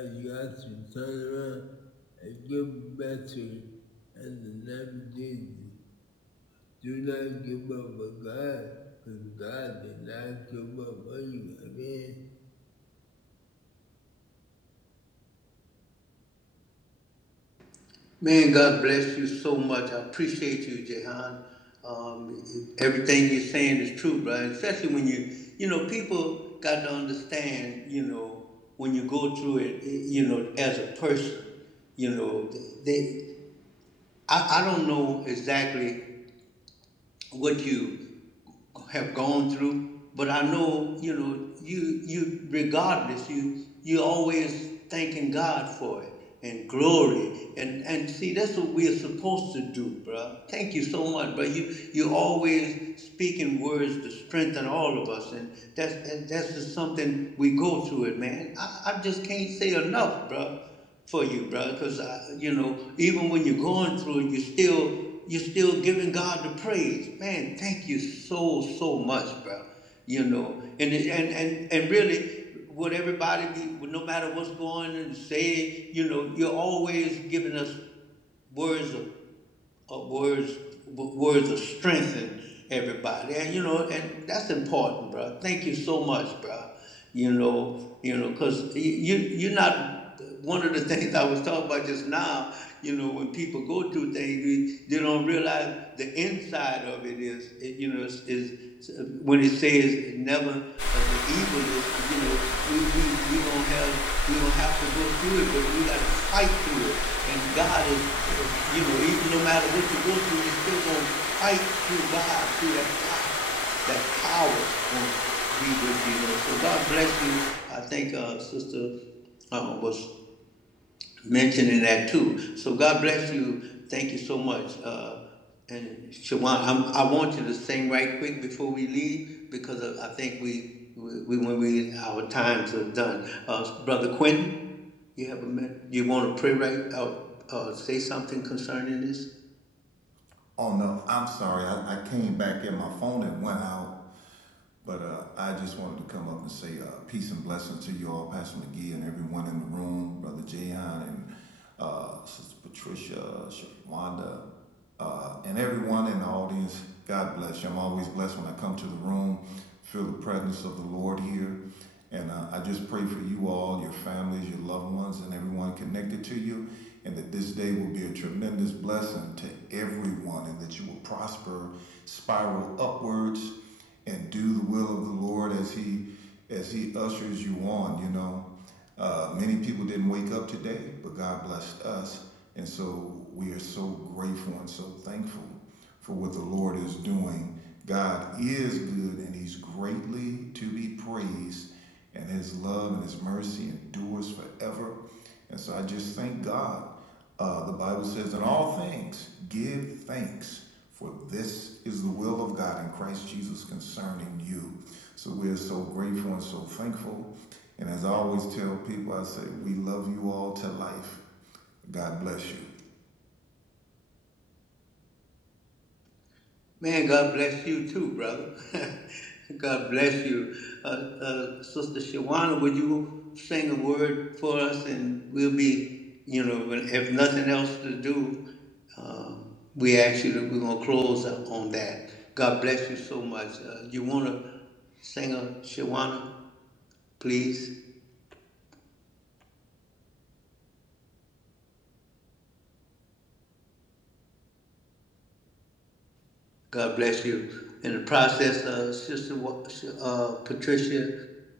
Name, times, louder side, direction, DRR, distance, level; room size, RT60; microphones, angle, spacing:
voice 1, 0.0-1.6 2.2-3.6 4.1-5.7 6.8-8.7 9.1-12.2, left 3 dB, 65° left, 7 dB, 0.4 m, -37 dB
voice 2, 18.2-21.4 21.8-26.4 26.6-28.4 28.8-31.5 32.0-33.2 34.3-36.0 37.3-37.9 38.7-39.8 40.1-43.5 43.8-46.1 46.4-60.5 61.1-64.9 65.3-69.6 70.1-77.8 78.5-79.1 79.9-80.6 80.9-87.8 88.0-98.6 98.8-100.6 100.9-111.1 111.4-115.2 115.5-119.0 119.5-120.1 121.2-125.2 125.7-129.2 129.5-130.6 131.0-134.6 135.2-137.2 137.5-139.3 216.8-223.1 223.4-225.8 226.3-228.4 228.9-229.5 229.7-234.4 235.0-236.3 237.2-237.7 246.7-251.1, equal, ahead, 2 dB, 0.6 m, -28 dB
sound 1, 100.8-117.5, left 2 dB, 85° left, 1.0 m, -27 dB
voice 3, 140.6-144.5 144.8-154.4 155.0-182.2 182.6-200.6 201.0-211.2 211.4-211.6 211.8-212.7, right 2 dB, 45° right, 4 dB, 0.6 m, -33 dB
8.0 x 3.2 x 5.7 m, 1.1 s
head